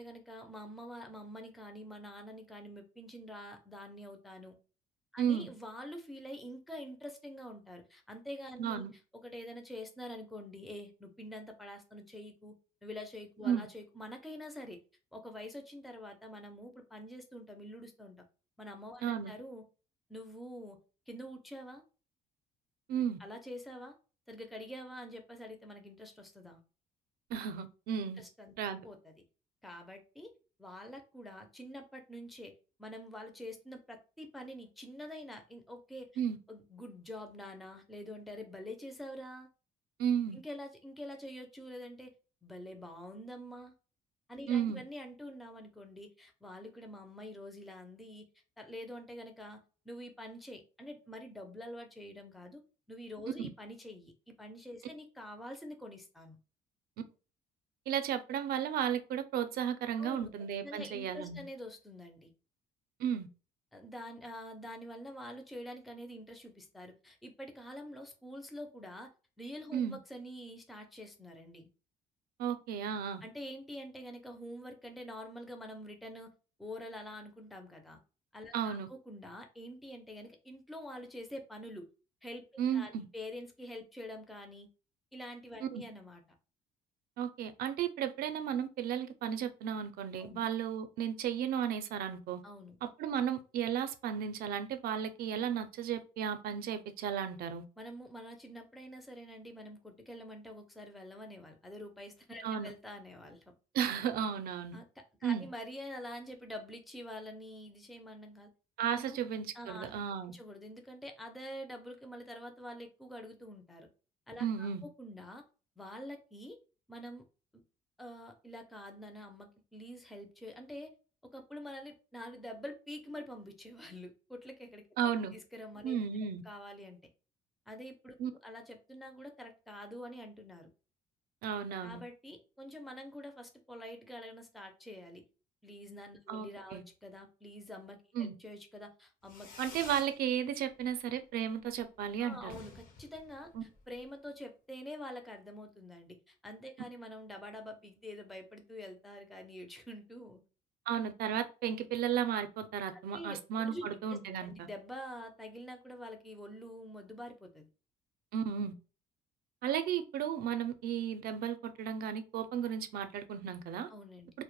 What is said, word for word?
గనక మా అమ్మ వా మా అమ్మని కానీ, మా నాన్నని కానీ మెప్పించిన రా దాన్ని అవుతాను అని హ్మ్. వాళ్ళు ఫీల్ అయ్యి ఇంకా ఇంట్రెస్టింగ్‌గా ఉంటారు. అంతేగాని అవును. ఒకటేదైనా చేస్తున్నారనుకోండి, "ఏ నువ్వు పిండంతా పడేస్తున్నావు, నువ్వు చెయ్యకు, నువ్విలా చేయకు, హ్మ్. అలా చేయకు." మనకైనా సరే ఒక వయసొచ్చిన తర్వాత మనము ఇప్పుడు పని చేస్తూ ఉంటాం, ఇల్లుడుస్తూ ఉంటాం. మన అమ్మ అవును. వాళ్ళంటారు, "నువ్వు కింద ఊడ్చావా? హ్మ్. అలా చేశావా? సరిగ్గా కడిగావా?" అని చెప్పేసి అడిగితే మనకి ఇంట్రెస్ట్ ఒస్తదా? హ్మ్. ఇంట్రెస్ట్ అంతా రాదు. పోతది. కాబట్టి వాళ్ళకి కూడా చిన్నప్పటి నుంచే మనం వాళ్ళు చేస్తున్న ప్రతి పనిని చిన్నదైనా ఇన్ ఓకే. హ్మ్. గుడ్ జాబ్ నాన్న, లేదు అంటే అరే భలే చేసావురా! హ్మ్. ఇంకెలా చే ఇంకెలా చేయొచ్చు? లేదంటే భలే బావుందమ్మా! అని హ్మ్. ఇలాంటివన్నీ అంటూ ఉన్నామనుకోండి, వాళ్ళు కూడా మా అమ్మ ఈరోజు ఇలా అంది. త లేదు అంటే గనక నువ్వు ఈ పని చెయి. అంటే మరి డబ్బులు అలవాటు చేయడం కాదు. నువ్వు ఈరోజు హ్మ్. ఈ పని చెయ్యి. ఈ పని చేస్తే హ్మ్. నీకు కావాల్సింది కొనిస్తాను. హ్మ్. ఇలా చెప్పడం వల్ల వాళ్ళకి కూడా ప్రోత్సాహకరంగా అవును. ఉంటుంది ఏ ఖచ్చితంగా పని ఇంట్రెస్ట్ చేయాలన్నా. అనేదొస్తుందండి. హ్మ్. దాన్ ఆహ్, దానివల్ల వాళ్ళు చేయడానికనేది ఇంట్రెస్ట్ చూపిస్తారు. ఇప్పటి కాలంలో స్కూల్స్‌లో కూడా రియల్ హోమ్ హ్మ్. వర్క్స్ అని స్టార్ట్ చేస్తున్నారండి. ఓకే. ఆ! ఆ! అంటే ఏంటి అంటే గనక హోమ్ వర్క్ అంటే నార్మల్‌గా మనం రిటన్, ఓరల్ అలా అనుకుంటాం కదా! అలా అవును. కాకోకుండా ఏంటి అంటే గనక ఇంట్లో వాళ్ళు చేసే పనులు, హెల్పింగ్ హుహు. కానీ, పేరెంట్స్‌కి హెల్ప్ చేయడం కానీ, ఇలాంటివన్నీ హ్మ్. అన్నమాట. ఓకే. అంటే ఇప్పుడెప్పుడైనా మనం పిల్లలకి పని చెప్తున్నామనుకోండి, అవును. వాళ్ళు నేను చెయ్యను అనేసారనుకో, అవును. అప్పుడు మనం ఎలా స్పందించాలి? అంటే వాళ్ళకి ఎలా నచ్చజెప్పి ఆ పని చేపిచ్చాలంటారు? మనము మన చిన్నప్పుడైనా సరేనండి, మనం కొట్టుకెళ్ళమంటే ఒక్కొక్కసారి వెళ్ళమనేవాళ్ళు. అదే రూపాయిస్తానంటే అవును. వెళ్తా అనేవాళ్ళం. అవునవును. ఆ! క హ్మ్. కానీ మరీ అలా అని చెప్పి డబ్బులిచ్చి వాళ్ళని ఇది చేయమనడం కాదు. ఆశ మనం ఆ! చూపించకూడదు. ఆశ ఆ! చూపించకూడదు. ఎందుకంటే అదే డబ్బులకి మళ్ళీ తర్వాత వాళ్ళు ఎక్కువగా అడుగుతూ ఉంటారు. అలా హ్మ్. హ్మ్. కాకోకుండా వాళ్ళకి మనం ఆహ్, ఇలా కాదు నాన్న అమ్మకి ప్లీజ్ హెల్ప్ చేయి అంటే ఒకప్పుడు మనల్ని నాలుగు దెబ్బలు పీకి మరి పంపించేవాళ్ళు. కొట్లకి ఎక్కడికైనా ఎళ్లి అవును. తీసుకురమ్మని హ్మ్. ఏదైనా హ్మ్. హెల్ప్ కావాలి అంటే. అదే ఇప్పుడు హ్మ్. అలా చెప్తున్నా కూడా కరెక్ట్ కాదు అని అంటున్నారు. అవునవును. కాబట్టి కొంచెం మనం కూడా ఫస్ట్ పొలైట్‌గా అడగడం స్టార్ట్ చేయాలి. ప్లీజ్ నాన్న వెళ్లి ఓకే. రావచ్చు కదా! ప్లీజ్ అమ్మకి హ్మ్. హెల్ప్ చేయొచ్చు కదా! అమ్మకి అంటే వాళ్ళకి ఏది చెప్పినా సరే ప్రేమతో చెప్పాలి ఆ! అంటారు. అవును. ఖచ్చితంగా హ్మ్. ప్రేమతో చెప్తేనే వాళ్ళకర్థమవుతుందండి. హ్మ్. అంతేకాని మనం డబా డబా పీకితే ఏదో భయపడుతూ ఎళ్తారు కానీ ఏడ్చుకుంటూ అవును. తర్వాత పెంకి పిల్లల్లా మారిపోతారు అత్తమ అది అస్తమానం బుజ్జు కొడుతూ ఉంటే గనక. పుట్టేస్తదండి. దెబ్బ తగిలినా కూడా వాళ్ళకి ఒళ్ళు మొద్దుబారిపోతది. హ్మ్. హ్మ్. అలాగే ఇప్పుడు మనం ఈ దెబ్బలు కొట్టడం గాని, కోపం గురించి మాట్లాడుకుంటున్నాం కదా! అవునండి. ఇప్పుడు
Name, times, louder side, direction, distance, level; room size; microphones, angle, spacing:
voice 1, 0.0-4.6 5.1-8.8 9.1-12.5 12.8-14.8 15.1-18.2 18.6-19.6 20.1-20.8 21.1-21.8 23.2-23.9 24.3-26.6 28.2-28.5 28.8-29.1 29.6-30.3 30.6-32.5 32.8-36.1 36.5-39.5 40.3-42.1 42.4-43.7 44.3-48.2 48.6-49.6 49.9-52.6 52.9-56.4 60.0-60.3 60.6-62.3 63.7-69.1 69.4-71.7 73.2-76.3 76.6-78.0 78.3-81.9 82.2-82.4 82.7-84.7 85.1-86.2 90.2-90.5 92.4-92.8 97.8-103.5 104.7-108.5 108.9-109.2 109.5-109.9 110.3-113.9 114.3-114.7 115.0-115.4 115.8-116.6 116.9-117.2 118.0-120.9 121.3-126.0 126.4-127.0 127.7-130.7 131.8-135.2 135.6-139.5 142.2-143.5 143.9-150.4 153.1-157.7 163.9-164.3, left 1 dB, ahead, 0.4 m, -47 dB
voice 2, 5.2-5.5 8.6-8.9 13.4-13.7 19.0-19.3 22.9-23.2 27.3-28.2 28.6-28.8 36.2-36.4 40.0-40.4 44.5-44.8 57.9-61.4 63.0-63.3 69.7-70.0 72.4-73.2 78.5-78.9 82.6-83.0 85.6-85.8 87.2-92.4 92.8-97.6 102.4-102.7 103.7-104.8 105.2-105.5 108.8-110.3 114.4-114.8 125.0-125.3 125.8-126.4 128.2-128.3 131.4-132.0 136.3-136.8 138.2-138.3 139.6-142.5 143.5-143.6 150.9-154.7 158.3-158.7 159.6-163.9, right 8 dB, 65° right, 0.4 m, -34 dB
Fireworks, 139.2-140.2 140.5-141.1 141.4-141.5 141.7-141.8 142.1-142.2 142.4-144.0, left 4 dB, 55° left, 0.6 m, -51 dB
2.1 x 2.1 x 2.9 m
cardioid pair, 110°, 17 cm